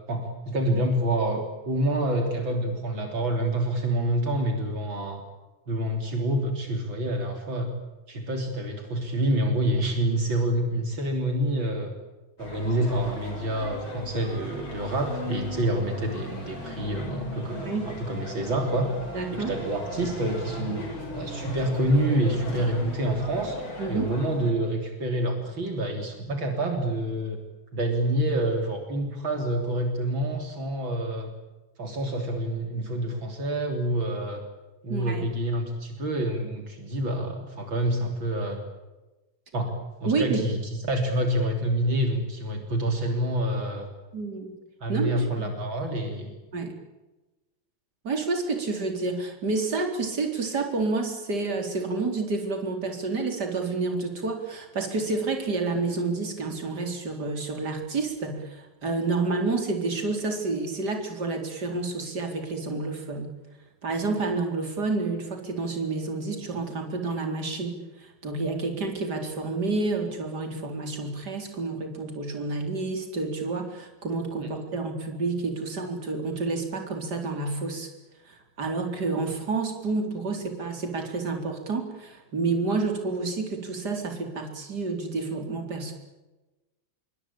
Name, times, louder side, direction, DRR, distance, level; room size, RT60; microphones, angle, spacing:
voice 1, 0.1-5.2 5.7-7.7 8.1-11.9 12.4-18.9 19.3-20.9 21.1-23.6 23.9-27.4 27.7-31.3 31.8-34.4 34.8-38.6 39.5-39.7 40.0-43.9 44.8-46.4 74.4-74.5, right 1 dB, 70° right, 4 dB, 4.2 m, -27 dB
sound 1, 12.4-24.5, left 1 dB, 80° left, 6.9 m, -37 dB
voice 2, 19.1-19.5 23.8-24.1 34.9-35.2 40.0-40.4 44.1-44.5 44.9-45.5 46.5-46.7 48.0-63.3 63.8-77.9 78.3-85.9, right 3 dB, 50° right, 4 dB, 4.7 m, -29 dB
27.0 x 23.5 x 8.7 m, 1.1 s
omnidirectional pair, 2.2 m